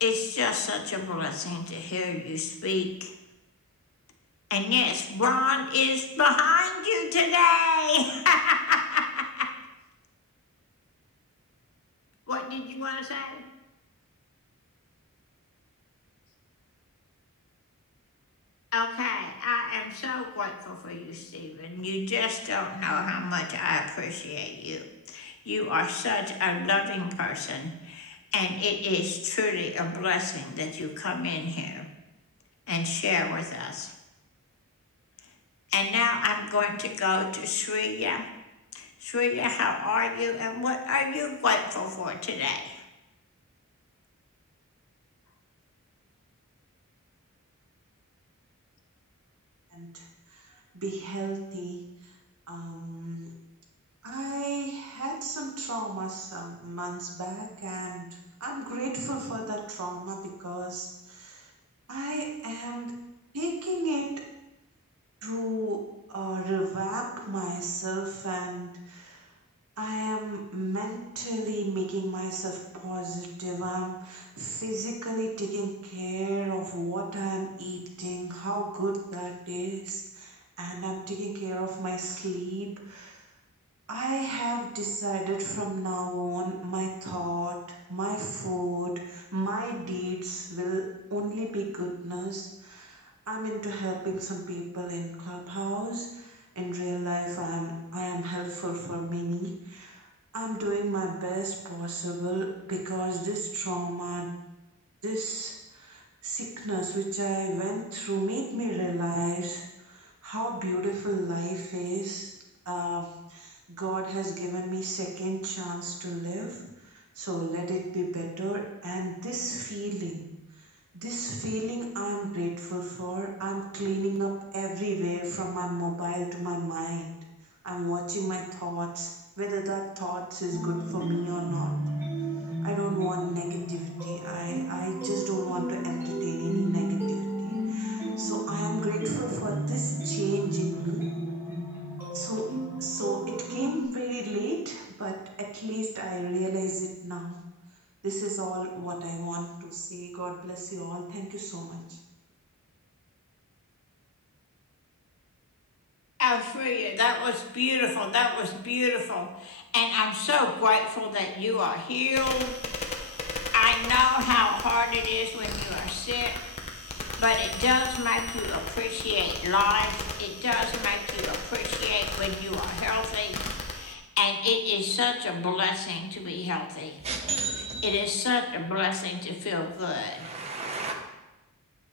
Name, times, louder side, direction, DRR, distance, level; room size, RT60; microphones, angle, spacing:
voice 1, 0.0-3.1 4.5-9.5 12.3-13.4 18.7-31.9 32.7-33.9 35.7-38.3 38.7-42.8 156.2-162.6 162.9-166.5 166.9-177.0 177.8-180.3, left 5 dB, 65° left, 5 dB, 0.8 m, -27 dB
voice 2, 49.7-52.1 52.5-53.3 54.0-61.5 61.9-62.9 63.3-64.1 65.2-65.8 66.1-69.3 69.8-83.2 83.9-90.8 91.1-104.3 105.0-112.3 112.7-120.3 120.9-127.2 127.6-129.1 129.4-131.7 132.6-141.0 142.1-142.4 142.8-147.4 148.0-152.0, right 1 dB, 90° right, 0 dB, 1.7 m, -33 dB
sound 1, 130.5-143.8, right 1 dB, 10° right, 1.9 m, -33 dB
sound 2, 162.1-173.9, left 2 dB, 30° left, 0.8 m, -36 dB
voice 3, 177.0-178.0 180.0-180.9, right 3 dB, 30° right, 3 dB, 1.0 m, -32 dB
8.9 x 8.3 x 3.2 m, 0.97 s
head